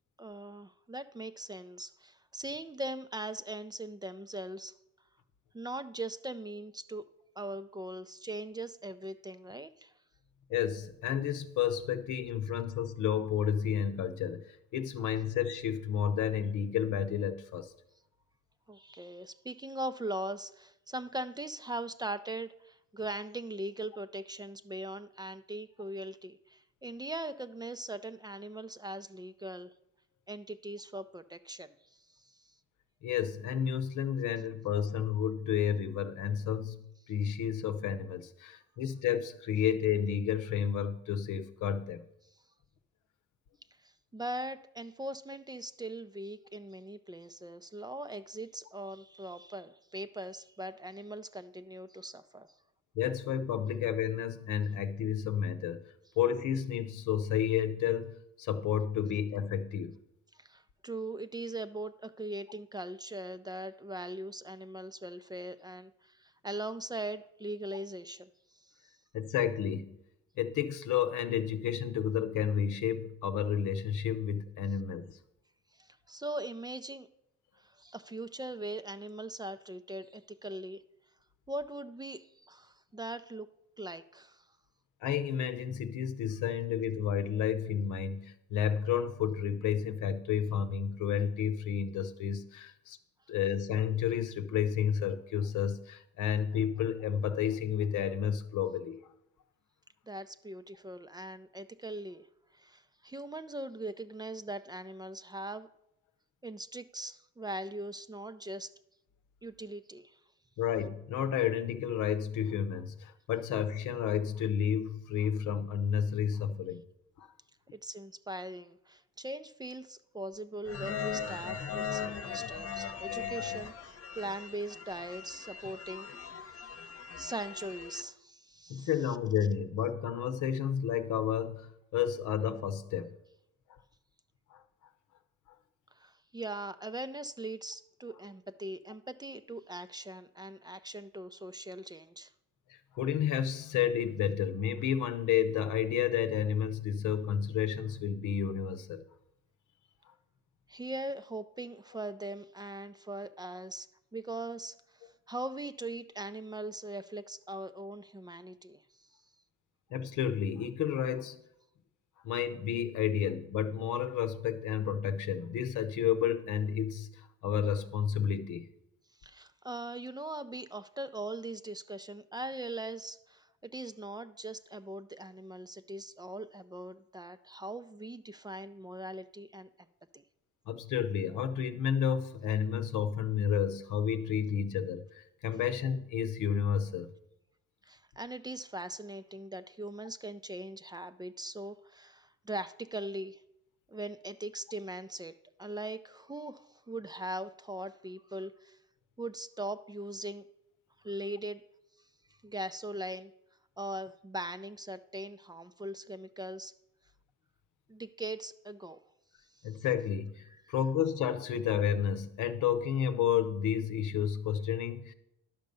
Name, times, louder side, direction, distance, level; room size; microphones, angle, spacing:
voice 1, 0.2-4.7 5.5-7.0 7.4-9.9 18.7-29.7 30.3-31.8 32.2-32.3 43.8-52.5 60.4-68.3 75.7-77.1 77.6-80.8 81.5-83.5 83.8-84.4 100.1-102.3 102.5-105.7 106.4-108.7 109.4-110.2 117.7-126.1 126.4-126.7 127.2-128.9 136.0-142.3 150.7-158.8 169.2-179.7 180.1-180.2 187.9-193.4 193.9-195.3 195.6-198.8 199.2-200.4 201.0-201.6 202.4-203.3 203.8-206.7 207.9-209.0 209.7-209.8 210.5-210.7, right 1 dB, 15° right, 0.5 m, -41 dB
voice 2, 10.5-17.7 33.0-42.0 52.9-55.8 56.2-59.9 69.1-70.0 70.4-75.2 85.0-93.0 93.3-99.0 110.6-116.8 117.2-117.3 128.7-133.1 134.5-134.6 142.7-149.0 159.9-161.4 162.2-168.7 180.7-187.1 209.6-215.1, left 9 dB, 80° left, 0.8 m, -31 dB
sound 1, 120.7-128.0, left 7 dB, 50° left, 1.0 m, -39 dB
11.5 x 5.2 x 6.8 m
cardioid pair, 90°, 30 cm